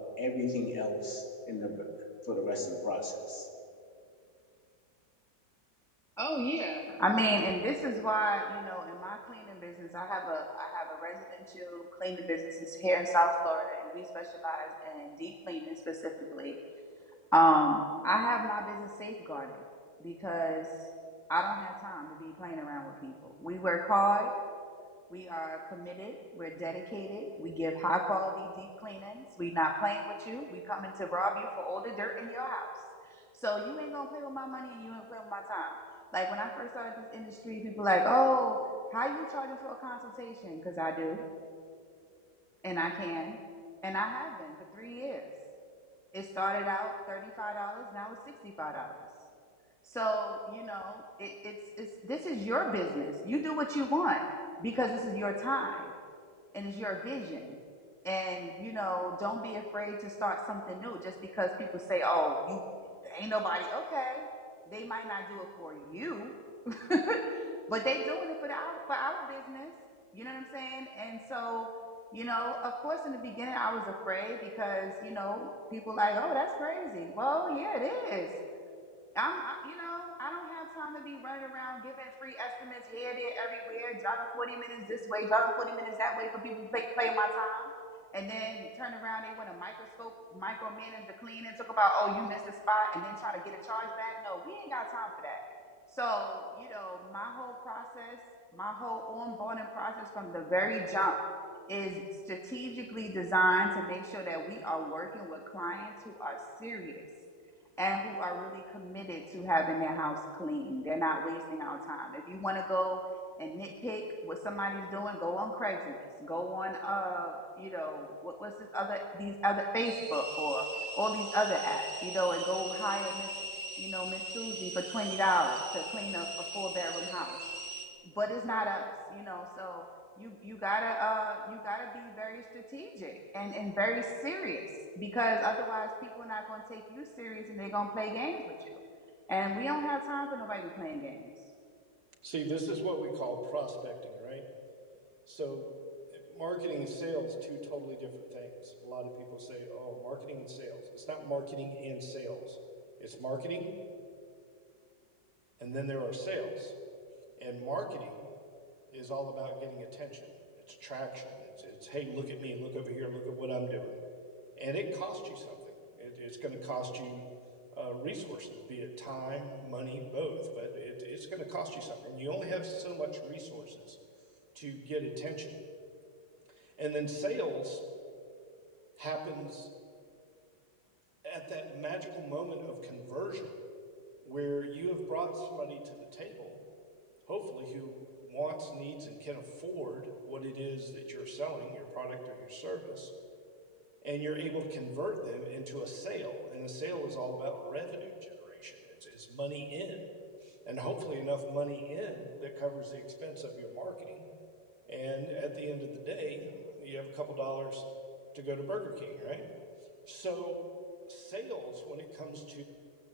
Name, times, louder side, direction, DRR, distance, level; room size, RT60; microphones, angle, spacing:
voice 1, 0.0-1.8 2.3-3.5, left 1 dB, 50° left, 3 dB, 3.3 m, -34 dB
voice 2, 6.2-16.6 17.3-19.6 20.0-20.9 21.3-24.3 25.1-32.7 33.0-35.8 36.1-38.6 38.9-41.2 42.6-43.4 43.8-45.3 46.1-48.2 48.4-49.0 49.9-54.2 54.6-55.9 56.5-57.6 58.0-62.6 63.0-64.3 64.7-66.3 66.6-69.7 70.1-71.7 72.1-78.3 79.1-87.7 88.1-95.4 95.9-98.2 98.5-101.2 101.7-106.9 107.8-113.0 113.4-120.7 120.9-123.3 123.8-127.4 128.2-129.9 130.2-134.6 135.0-138.7 139.3-141.3, equal, ahead, 1 dB, 1.8 m, -34 dB
sound 1, 119.8-127.9, right 2 dB, 90° right, 3.6 m, -40 dB
voice 3, 142.2-144.4 145.3-145.7 146.1-152.6 153.0-153.7 155.6-156.7 157.4-158.3 158.9-160.3 160.7-164.0 164.5-167.2 167.7-174.0 174.5-175.6 176.5-177.8 179.0-179.7 181.2-183.5 184.2-186.6 187.3-188.0 188.2-193.1 194.0-200.0 200.4-204.2 204.9-207.8 208.3-209.4 209.8-210.6 211.1-212.6, right 1 dB, 60° right, 2 dB, 3.4 m, -39 dB
25.0 x 19.5 x 8.2 m, 2.4 s
omnidirectional pair, 2.0 m